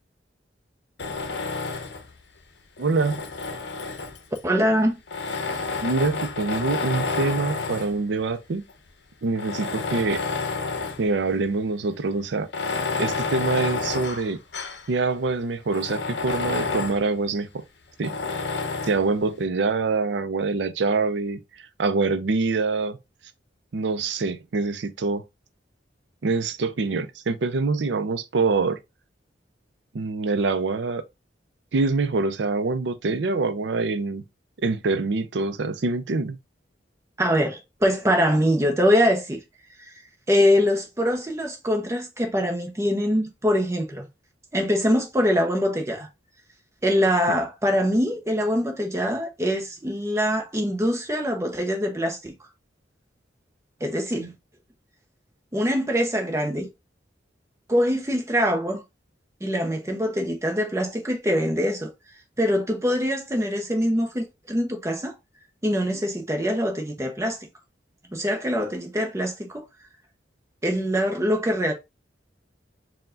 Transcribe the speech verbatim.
Hola, Hola, mira que tengo un tema para un debate y necesito que, que hablemos nosotros. O sea, este tema es sobre qué agua es mejor, o sea, qué forma de tomar agua es mejor, ¿sí? Si agua embotellada, agua de la llave, agua hervida, no sé, necesito, necesito opiniones. Empecemos, digamos, por mm, el agua. ¿Qué es mejor? O sea, agua en botella o agua en, en termito, o sea, ¿sí me entiendes? a ver, pues para mí, yo te voy a decir, eh, los pros y los contras que para mí tienen, por ejemplo, empecemos por el agua embotellada. En Sí. la, para mí, el agua embotellada es la industria de las botellas de plástico. Es decir, una empresa grande coge y filtra agua y la mete en botellitas de plástico y te vende eso. Pero tú podrías tener ese mismo filtro en tu casa y no necesitarías la botellita de plástico. O sea que la botellita de plástico es la- lo que realmente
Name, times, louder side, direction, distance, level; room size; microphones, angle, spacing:
Tools, 1.0-2.1 2.8-4.4 5.1-8.0 8.7-8.8 9.3-11.1 11.5-11.6 12.4-14.9 15.3-15.4 15.7-17.1 18.0-19.0, left 4 dB, 65° left, 0.7 m, -29 dB
voice 1, 2.8-3.2 5.8-8.6 9.2-10.2 11.0-12.5 13.0-14.4 14.9-17.6 18.0-18.2 18.8-21.4 21.8-23.0 23.7-25.2 26.2-28.8 29.9-31.0 31.7-34.2 34.6-36.4 54.2-54.3, right 3 dB, 70° right, 0.5 m, -25 dB
voice 2, 4.4-5.0 37.2-39.4 39.8-39.9 40.3-44.1 44.5-46.1 46.8-52.5 53.8-54.3 55.5-56.7 57.7-58.8 59.4-61.9 62.4-65.1 65.6-67.4 68.1-69.6 70.6-71.7, equal, 15° right, 0.6 m, -23 dB
4.5 x 2.2 x 3.6 m
head